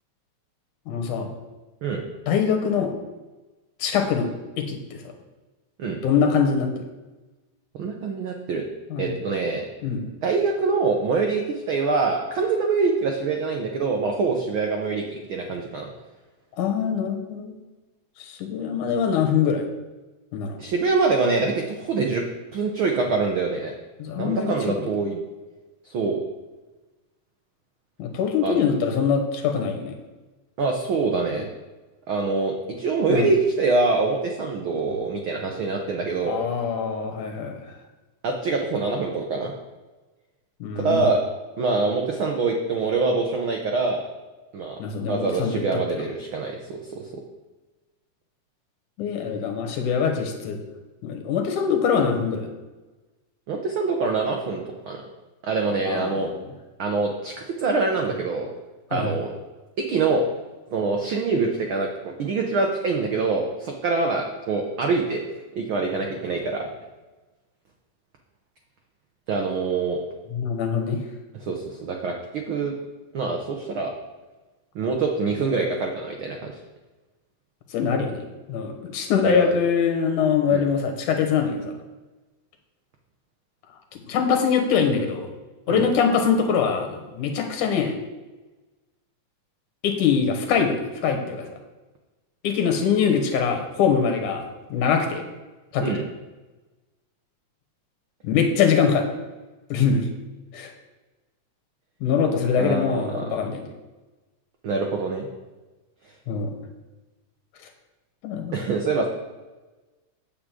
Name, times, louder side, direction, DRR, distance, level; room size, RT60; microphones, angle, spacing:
voice 1, 0.9-1.3 2.3-2.9 3.8-4.3 4.6-5.0 6.0-6.8 8.9-9.1 9.8-10.1 16.6-17.5 18.2-19.6 20.3-20.6 24.0-24.9 28.0-29.9 31.3-31.4 33.1-33.3 36.2-37.7 40.6-41.0 44.8-46.1 49.0-50.6 51.0-52.5 55.7-56.4 58.9-59.2 70.3-71.0 77.7-78.2 78.5-81.8 83.9-85.3 85.7-87.9 89.8-91.5 92.4-94.4 94.7-95.2 95.7-96.0 98.2-99.1 99.7-100.1 100.5-100.7 102.0-103.7 106.3-106.5 108.2-108.6, left 6 dB, 85° left, 4 dB, 2.7 m, -23 dB
voice 2, 7.8-8.7 9.0-9.6 10.2-15.9 20.6-22.2 22.5-23.7 24.2-25.2 25.8-26.2 28.4-28.6 30.6-31.4 32.1-36.4 38.2-39.5 40.7-41.2 41.6-44.1 44.5-44.8 45.1-47.1 53.5-55.0 55.4-56.3 56.8-58.5 58.9-59.3 59.8-60.2 60.7-65.2 65.5-66.7 69.3-70.0 71.4-72.7 73.1-73.9 74.7-76.6 79.2-79.5 80.5-80.6 85.7-85.9 95.8-96.0 102.5-103.4 104.6-105.3 108.5-109.1, right 4 dB, 75° right, 2 dB, 1.1 m, -25 dB
8.7 x 5.0 x 7.5 m, 1.2 s
omnidirectional pair, 3.5 m